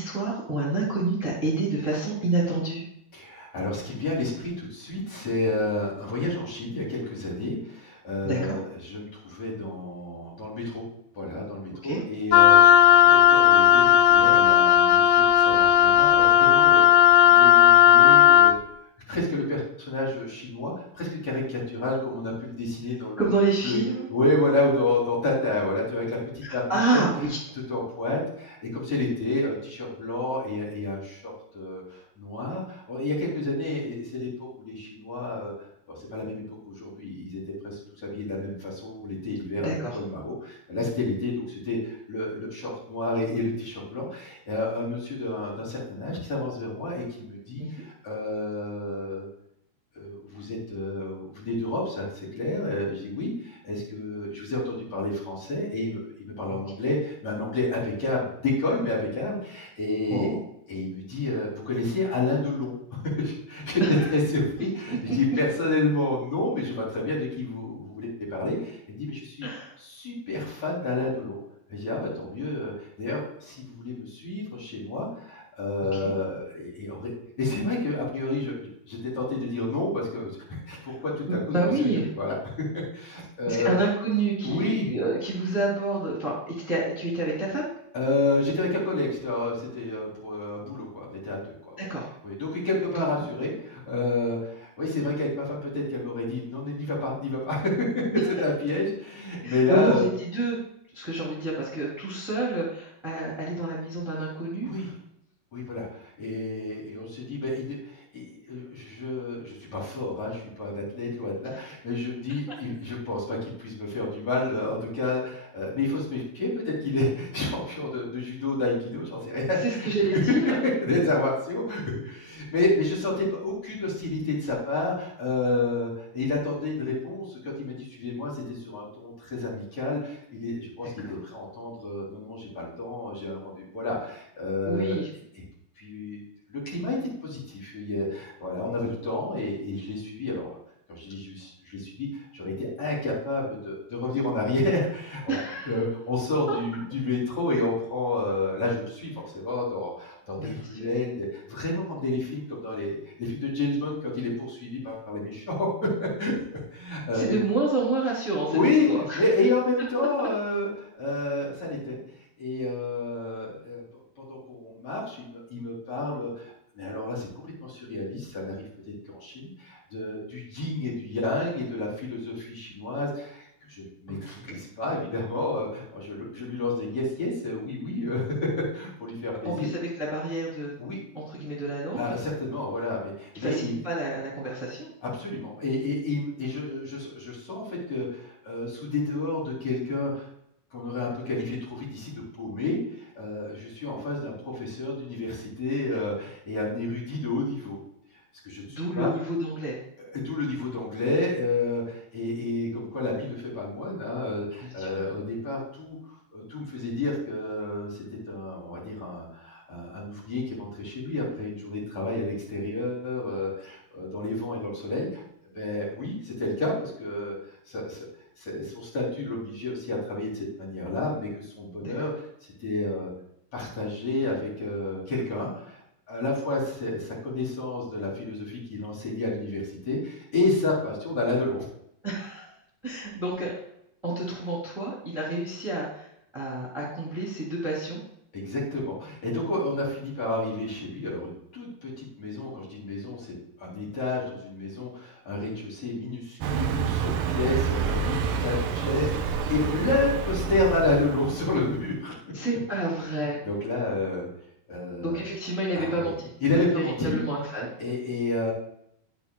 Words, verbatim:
Histoire où un inconnu t'a aidé de façon inattendue? Alors, ce qui me vient à l'esprit tout de suite, c'est, heu, un voyage en Chine, il y a quelques années. D'accord. Heu, je me trouvais dans dans le métro, voilà, dans le métro OK. et heu, au cœur des des défilés, il y a un monsieur qui s'avance vers moi. Alors vraiment le je vais imaginer le presque le personnage, heu, chinois, presque caricatural comme on a pu le dessiner dans Comme le dans les le films? ouais, voilà, ou dans dans Tintin, voilà, tu vois? Avec la petite barbichette Ah oui! tout en pointe et comme c'est l'été, un t-shirt blanc et et un short, heu, noir. Bon, il y a quelques années et c'est l'époque où les Chinois, heu, bon, c'est pas la même époque qu'aujourd'hui, ils étaient presque tous habillés de la même façon, l'été et l'hiver, un peu D'accord. comme Mao. Là, c'était l'été, donc c'était le le short noir et et le t-shirt blanc et un un monsieur d'un d'un certain âge qui s'avance vers moi et qui me dit, Mmh mh. heu heu: «Vous êtes, heu, vous venez d'Europe, ça, c'est clair?» Heu, je dis: «Oui. Est-ce que je vous ai entendu parler français?» et il me il me parle en OK. anglais, mais un anglais impeccable, d'école, mais impeccable et Oh! et il me dit, heu: «Vous connaissez Alain Delon?» J'étais très surpris. Je dis: «Personnellement, non, mais je vois très bien de qui vous vous voulez parler». Il me dit: «Mais je suis super fan d'Alain Delon». Je dis: «Ah bah, tant mieux, heu, d'ailleurs, si vous voulez me suivre chez moi», OK. heu et et en vrai et c'est vrai qu'a priori, je je j'étais tenté de dire non parce que pourquoi tout à coup ce Bah monsieur oui, voilà. parce Heu, qu'un inconnu oui. qui, heu, qui vous aborde enfin et tu étais tu étais avec ta femme? Heu, j'étais avec un collègue, c'était un c'était, heu, pour, heu, un boulot, quoi. On était à deux, quoi. D'accord. Oui, donc quelque part OK. rassuré. Heu, oui, c'est vrai qu'avec ma femme, peut-être qu'elle m'aurait dit: «Non, ne n'y va pas, n'y va pas, c'est un piège». Mais Mais au moins là, vous heu étiez deux, ce que j'ai envie de dire, parce que tout seul, heu, a aller dans la maison d'un inconnu oui, oui, voilà et et on s'est dit, bah, il est et heu, je je suis pas fort, hein, je suis pas un athlète, loin de là, mais je me dis: «Il je pense pas qu'il puisse me faire du mal, heu, en tout cas, heu, mais il faut se méfier, peut-être qu'il est champion de de judo, d'aïkido, j'en sais rien, c'est ce que j'allais dire. des arts martiaux». Mais mais je sentais p aucune hostilité de sa part, heu et il attendait une réponse. Quand il m'a dit: «Suivez-moi», c'était sur un ton très amical. Il est je pense qu'il était D'accord. prêt à entendre, heu: «Non, non, j'ai pas le temps, j'ai un rendez-vous», voilà, heu Oui. et puis le climat était positif. Il y a voilà, on avait le temps et et je l'ai suivi. Alors, quand je dis je s je l'ai suivi, j'aurais été incapable de de revenir en arrière. On heu, on sort du du métro et on prend, heu là, je le suis forcément dans dans des Bien sûr. ruelles, des vraiment comme dans les films, comme dans les les films de James Bond quand il est poursuivi par les méchants. C'est Heu de moins en moins rassurant cette oui, histoire. mais et en même temps, heu heu, ça l'était et heu heu, pen pendant qu'on marche, il me il me parle, mais alors là, c'est complètement surréaliste, ça n'arrive peut-être qu'en Chine, de du yin et du yang et de la philosophie chinoise que je ne maîtrise pas évidemment, heu, moi je le je lui lance des: «Yes, yes», heu, «Oui, oui», heu, pour lui faire En plaisir. plus avec la barrière de Oui, entre guillemets «de la bah, langue», certainement, voilà, mais qui mais facilite il pas la la conversation. absolument et et et il et je je je sens en fait que, heu, sous des dehors de quelqu'un qu'on aurait un peu qualifié trop vite ici de paumé, heu, je suis en face d'un professeur d'université, heu et un érudit de haut niveau. Ce que je ne suis D'où le pas, niveau d'anglais. heu, d'où le niveau d'anglais, heu et et comme quoi l'habit ne fait pas le moine, hein, heu Bien sûr. heu, au départ tout, heu, tout me faisait dire que c'était un on va dire un un un ouvrier qui rentrait chez lui après une journée de travail à l'extérieur, heu heu, dans les vents et dans le soleil. Beh, oui, c'était le cas parce que ça ça c'est son statut l'obligeait aussi à travailler de cette manière-là, mais que son bonheur, D'accord. c'était, heu, partagé avec, heu, quelqu'un. À la fois c'est sa connaissance de la philosophie qu'il enseignait à l'université et sa passion d'Alain Delon. Donc, heu, en te trouvant toi, il a réussi à à à combler ces deux passions? Exactement et donc on on a fini par arriver chez lui. Alors une toute petite maison, quand je dis une maison, c'est un étage dans une maison, un rez-de-chaussée minuscule, une seule pièce avec une table, une chaise et plein de posters d'Alain Delon sur le mur. C'est pas vrai? Donc là, heu Donc heu, effectivement, il avait ah pas ouais, menti. il avait C'était pas menti véritablement un fan. et et heu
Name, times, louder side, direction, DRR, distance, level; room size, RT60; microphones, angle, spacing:
voice 1, 0.0-2.8 8.2-8.6 11.8-12.0 23.2-24.1 26.4-27.4 39.6-40.0 47.6-47.8 60.1-60.4 63.8-64.1 64.9-65.2 69.4-69.7 76.0-76.1 81.3-82.1 83.5-87.7 91.8-92.0 92.9-93.1 98.1-98.2 99.4-100.6 100.9-104.7 119.6-120.6 131.0-131.2 134.6-135.1 145.3-145.7 146.5-146.6 150.4-150.9 157.1-158.6 158.9-159.2 174.1-174.6 179.4-180.7 181.1-182.1 183.3-184.9 198.7-199.8 204.6-205.0 221.8-221.9 232.0-232.5 232.8-233.5 234.0-236.1 236.3-238.0 248.4-248.5 252.3-253.4 255.0-256.3 256.7-257.7, right 2 dB, 10° right, -5 dB, 2.6 m, -28 dB
voice 2, 3.1-10.8 11.1-18.6 19.1-23.3 23.6-23.8 24.1-27.0 27.7-35.5 35.9-49.3 50.0-60.3 60.7-69.5 69.8-71.4 71.7-77.1 77.4-81.4 81.8-81.9 82.2-82.6 82.9-83.8 84.4-84.9 87.9-91.8 92.2-100.0 104.6-104.9 105.5-120.2 120.8-130.9 131.2-135.0 135.8-136.2 136.5-140.6 140.9-157.4 158.5-162.0 162.4-163.8 164.3-167.3 167.6-168.6 169.1-178.4 178.7-179.7 180.8-181.0 181.9-183.8 185.0-190.3 190.7-197.8 198.4-199.1 200.1-206.0 206.3-208.0 208.3-215.2 215.5-217.4 217.7-218.0 218.4-222.1 222.6-223.1 223.5-225.8 226.1-231.6 238.3-252.1 253.0-254.3 254.7-255.2 255.7-256.1 256.4-257.2 257.8-258.5, left 2 dB, 45° left, -5 dB, 4.3 m, -30 dB
Wind instrument woodwind instrument, 12.3-18.6, left 10 dB, 85° left, 2.0 m, -15 dB
Car passing by, 246.4-251.9, right 6 dB, 80° right, 2.2 m, -28 dB
11.0 x 9.1 x 2.4 m, 0.73 s
omnidirectional pair, 4.7 m